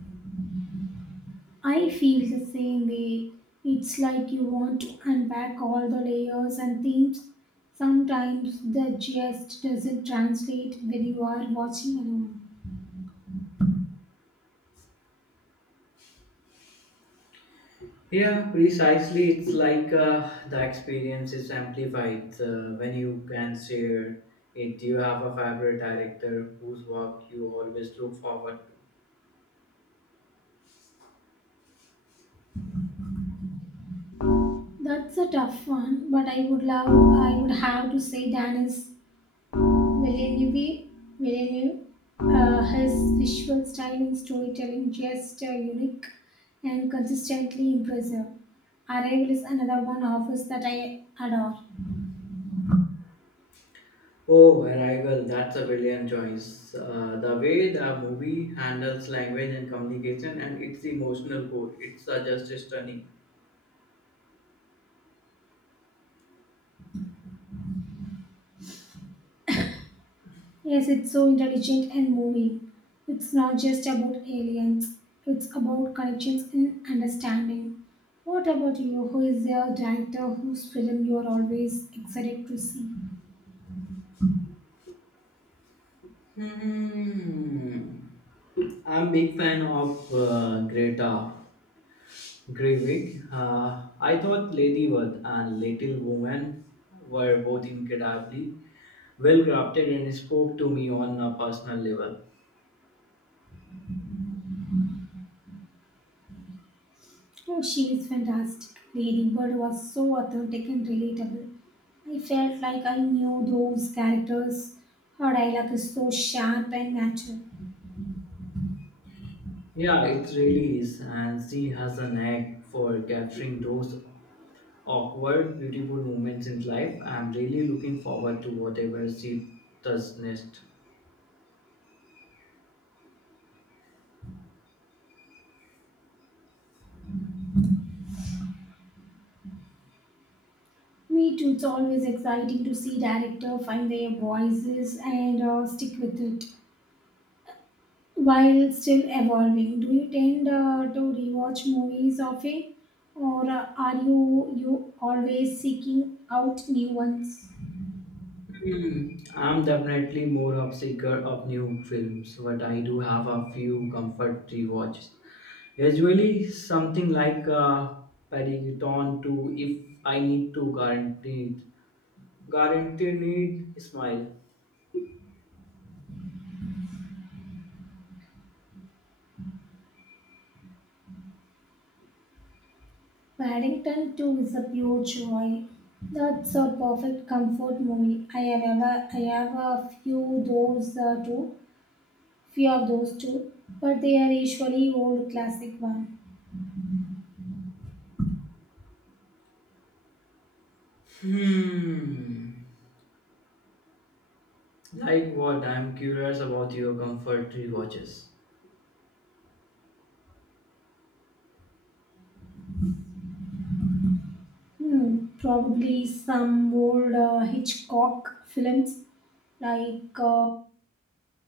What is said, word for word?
I feel the same way. It's like you want to unpack all the layers and themes. Sometimes the gist doesn't translate when you are watching alone. Yeah, precisely. It's like uh, the experience is amplified uh, when you can share it. Do you have a favorite director whose work you always look forward to? That's a tough one, but I would love, I would have to say Dennis Villeneuve. Villeneuve, uh, his visual style and storytelling just uh, unique and consistently impressive. Arrival is another one of us that I adore. Oh, Arrival, that's a brilliant choice. Uh, the way the movie handles language and communication and its emotional core, it's uh, just stunning. Yes, it's so intelligent and moving. It's not just about aliens, it's about connections and understanding. What about you? Who is the director whose film you are always excited to see? Hmm. I'm big fan of uh, Greta Gerwig. Uh, I thought Lady Bird and Little Woman were both incredibly well crafted and spoke to me on a personal level. Oh, she is fantastic. Lady Bird was so authentic and relatable. I felt like I knew those characters. Her dialogue is so sharp and natural. Yeah, it really is, and she has a knack for capturing those awkward, beautiful moments in life. I'm really looking forward to whatever she does next. Me too. It's always exciting to see director find their voices and uh, stick with it while still evolving. Do you tend uh, to rewatch movies often, or uh, are you you always seeking out new ones? Hmm, I'm definitely more of seeker of new films, but I do have a few comfort rewatches. Usually something like uh, Paddington two if I need to guarantee guarantee need smile. Paddington two is a pure joy. That's a perfect comfort movie. I have ever I have a few those uh, too, few of those too, but they are usually old classic one. Hmm. Like what? I'm curious about your comfort rewatches. Hmm, probably some old uh, Hitchcock films like uh,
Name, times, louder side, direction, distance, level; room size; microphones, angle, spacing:
voice 1, 0.0-1.3 1.6-3.2 3.6-7.1 7.8-9.4 9.6-12.4 12.6-13.8 32.5-34.0 34.8-38.8 39.9-40.7 41.2-41.7 42.3-45.9 46.6-48.3 48.9-50.9 51.2-52.8 66.9-67.0 67.5-68.2 68.6-68.8 69.5-69.8 70.6-72.6 73.1-74.8 75.3-77.7 78.3-83.1 83.7-83.8 84.2-84.4 103.7-105.2 105.5-105.6 106.3-106.4 107.5-108.5 108.9-111.4 112.0-114.6 115.2-117.7 118.0-118.7 119.2-119.6 134.2-134.4 137.0-138.5 141.1-146.3 148.2-152.6 153.2-157.2 157.5-158.7 176.1-177.5 179.4-179.5 181.1-181.2 183.4-185.6 186.0-191.4 192.5-193.4 193.8-196.1 196.5-197.7 198.2-198.3 212.5-214.4 214.8-218.2 218.6-218.8 219.6-220.5, equal, 5° right, 3.3 m, -26 dB
voice 2, 17.8-24.2 24.5-28.6 54.3-63.0 70.3-70.5 86.4-88.1 88.6-91.4 92.1-96.6 96.9-98.5 98.9-102.2 119.7-124.1 124.9-129.4 129.8-130.4 158.6-168.0 168.3-171.5 172.5-174.3 174.9-175.1 201.1-202.6 204.9-208.2, left 2 dB, 50° left, 4.9 m, -26 dB
sound 1, 34.2-34.6 36.9-37.8 39.5-40.6 42.2-43.6, left 2 dB, 90° left, 0.8 m, -22 dB
17.5 x 6.7 x 4.8 m
head